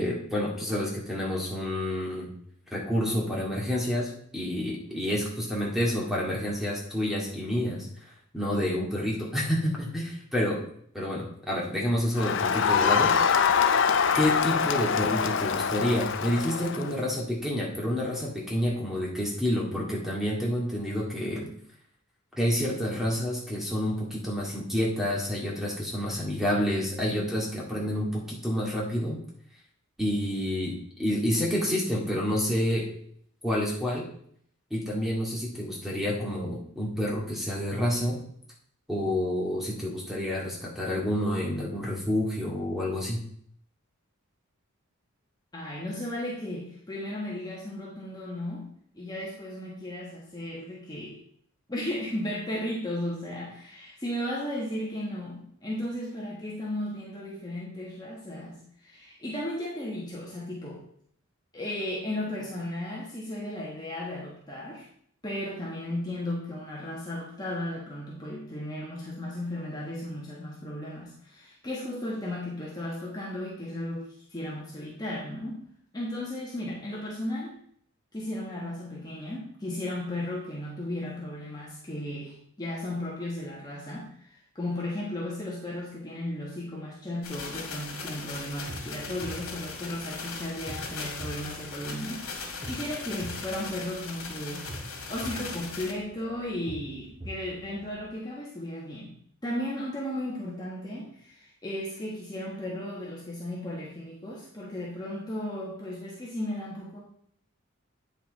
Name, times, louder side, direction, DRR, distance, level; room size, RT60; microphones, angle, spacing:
voice 1, 0.0-2.3 2.7-7.9 8.3-10.6 10.9-13.1 14.1-21.5 22.3-29.2 30.0-30.7 31.0-32.9 33.4-34.0 34.7-38.2 38.9-43.2, equal, ahead, -4 dB, 2.0 m, -29 dB
Crowd, 12.2-17.0, left 6 dB, 60° left, 0.6 m, -24 dB
voice 2, 45.5-48.7 48.9-51.2 51.7-60.8 61.5-64.9 65.2-75.6 75.9-77.6 78.1-94.7 95.1-99.1 99.4-107.0, left 1 dB, 20° left, -5 dB, 1.4 m, -35 dB
sound 1, 87.2-95.9, left 4 dB, 80° left, 2.0 m, -39 dB
sound 2, 88.7-98.1, equal, 20° right, 1.8 m, -44 dB
9.0 x 5.7 x 4.1 m, 0.63 s
head